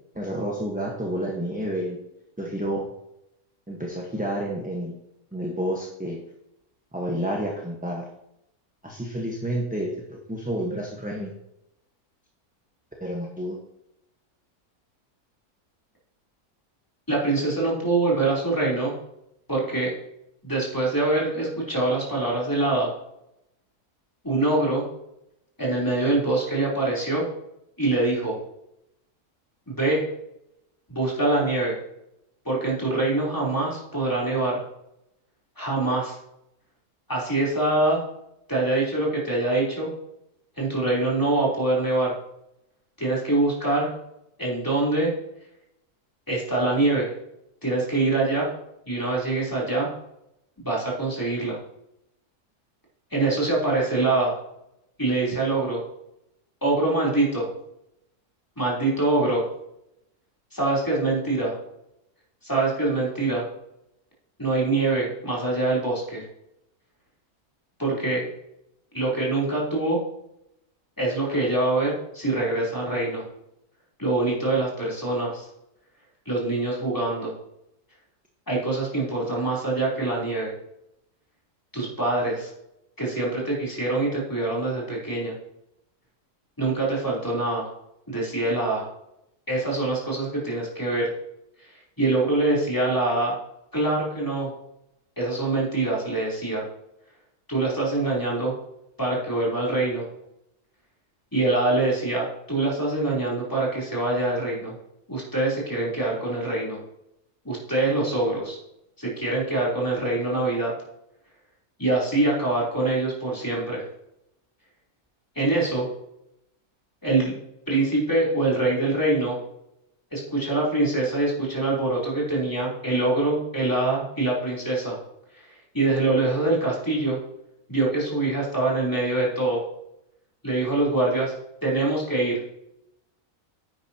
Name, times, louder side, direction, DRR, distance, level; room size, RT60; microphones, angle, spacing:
voice 1, 0.1-2.0 2.4-2.9 3.7-4.9 5.3-6.2 6.9-8.0 8.8-11.3 13.0-13.6, equal, 5° right, -1 dB, 1.0 m, -29 dB
voice 2, 17.1-18.9 19.5-19.9 20.4-22.9 24.2-24.8 25.6-27.3 27.8-28.4 29.7-30.0 30.9-31.8 32.5-34.6 35.6-36.2 37.1-38.0 38.5-39.9 40.6-42.1 43.0-43.9 44.4-45.1 46.3-47.1 47.6-48.5 48.9-49.9 50.6-51.6 53.1-54.3 55.0-55.8 56.6-57.5 58.6-59.5 60.5-61.6 62.4-63.5 64.4-66.2 67.8-68.2 68.9-70.0 71.0-73.2 74.0-75.5 76.3-77.3 78.5-80.5 81.7-82.5 83.0-85.3 86.6-87.7 88.1-88.9 89.5-91.1 92.0-93.3 93.7-94.5 95.2-96.7 97.5-98.5 99.0-100.1 101.3-104.7 105.1-106.8 107.5-108.6 109.0-110.7 111.8-113.8 115.4-115.9 117.0-117.3 117.7-119.4 120.1-125.0 125.3-125.4 125.7-127.2 127.7-129.6 130.4-131.3 131.6-132.4, right 2 dB, 10° left, -5 dB, 3.4 m, -24 dB
10.0 x 8.8 x 2.9 m, 0.83 s
omnidirectional pair, 1.6 m